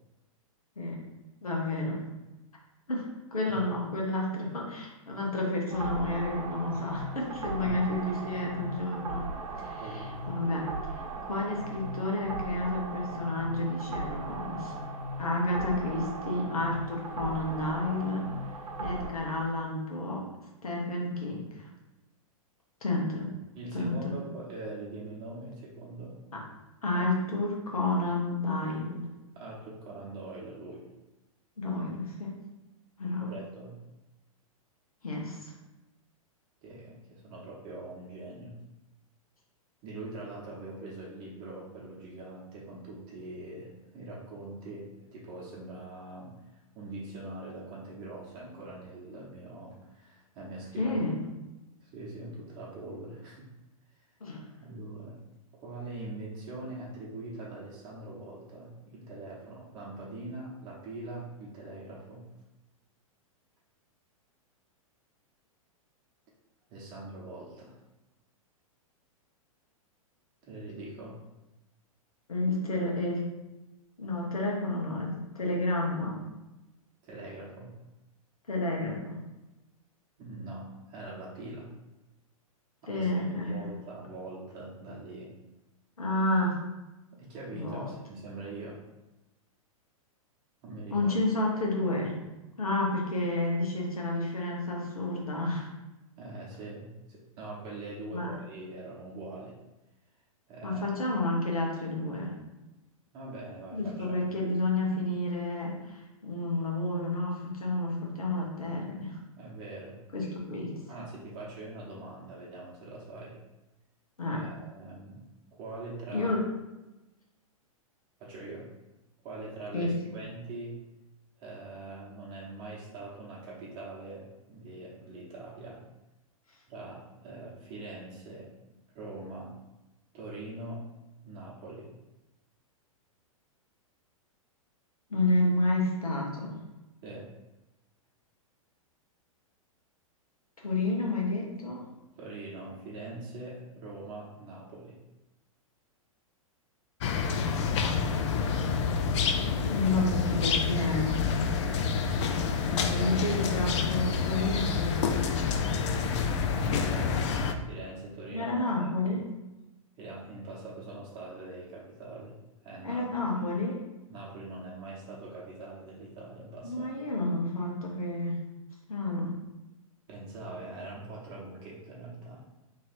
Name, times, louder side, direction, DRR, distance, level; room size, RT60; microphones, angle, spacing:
voice 1, 1.4-2.0 2.9-9.3 9.6-10.7 11.3-14.9 15.2-18.3 18.8-20.3 20.6-21.7 22.8-23.3 23.7-24.2 26.8-29.1 31.6-32.4 33.0-33.3 35.0-35.5 50.7-51.2 54.2-54.4 72.3-73.3 74.0-76.2 78.5-79.2 82.9-83.6 86.0-86.6 87.5-87.9 90.9-92.2 92.6-95.7 98.1-98.3 100.6-102.3 103.7-109.2 110.1-110.7 114.2-114.5 116.1-116.4 119.7-119.9 135.1-136.6 140.6-141.9 149.7-151.4 152.7-155.3 158.3-159.3 162.8-163.8 166.6-168.5 168.9-169.4, left 2 dB, 85° left, -2 dB, 1.1 m, -30 dB
sound 1, 5.7-19.1, right 2 dB, 75° right, 0.7 m, -38 dB
voice 2, 7.5-7.8 9.8-10.3 23.5-26.2 26.9-27.1 29.3-30.9 33.2-33.8 36.6-38.6 39.8-50.9 51.8-53.5 54.6-55.2 55.5-62.3 66.7-67.8 70.4-71.2 77.0-77.7 80.2-81.7 82.8-85.3 87.1-88.8 90.6-91.1 96.2-99.6 100.5-100.8 103.1-104.2 109.4-110.0 110.9-113.4 114.3-115.2 115.5-116.3 118.2-118.7 119.2-120.8 121.4-125.8 126.7-128.5 128.9-129.5 130.1-130.8 131.2-131.9 137.0-137.3 142.2-145.0 152.3-153.2 156.6-157.4 157.7-158.5 158.8-159.2 160.0-162.3 162.6-163.2 164.1-166.9 170.1-172.4, right 2 dB, 40° right, -5 dB, 1.0 m, -43 dB
sound 2, 147.0-157.5, left 6 dB, 55° left, 0.4 m, -28 dB
3.1 x 2.8 x 4.3 m, 1.0 s
figure-of-eight pair, 105°, 18 cm